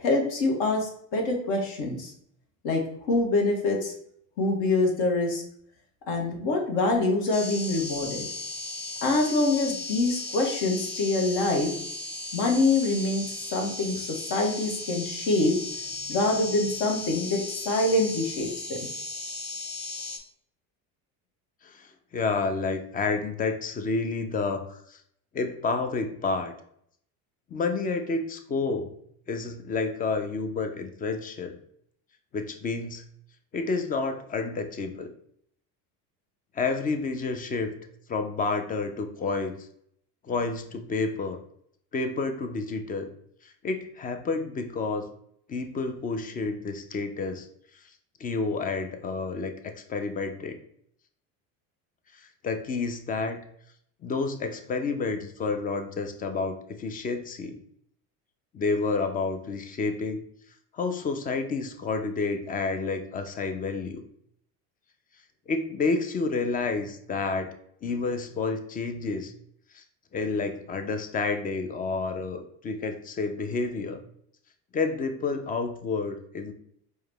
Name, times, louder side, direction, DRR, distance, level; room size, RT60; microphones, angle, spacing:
voice 1, 0.0-2.1 2.6-3.9 4.4-5.4 6.1-8.3 9.0-11.7 12.3-15.6 16.1-18.8, left 2 dB, 65° left, 1 dB, 1.2 m, -25 dB
sound 1, 7.3-20.2, left 2 dB, 5° left, 0.7 m, -36 dB
voice 2, 21.6-25.0 25.3-26.5 27.5-29.0 29.3-31.6 32.3-33.0 33.5-35.1 36.5-37.7 38.1-39.6 40.2-41.4 41.9-43.1 43.4-45.1 45.5-47.5 48.2-50.6 52.1-53.4 54.0-57.6 58.5-60.2 60.7-64.0 65.5-67.5 67.8-69.3 69.7-69.8 70.1-74.0 74.7-76.5, left 4 dB, 20° left, 7 dB, 0.3 m, -30 dB
4.6 x 2.1 x 3.3 m, 0.68 s
hypercardioid pair, 85°, 47 cm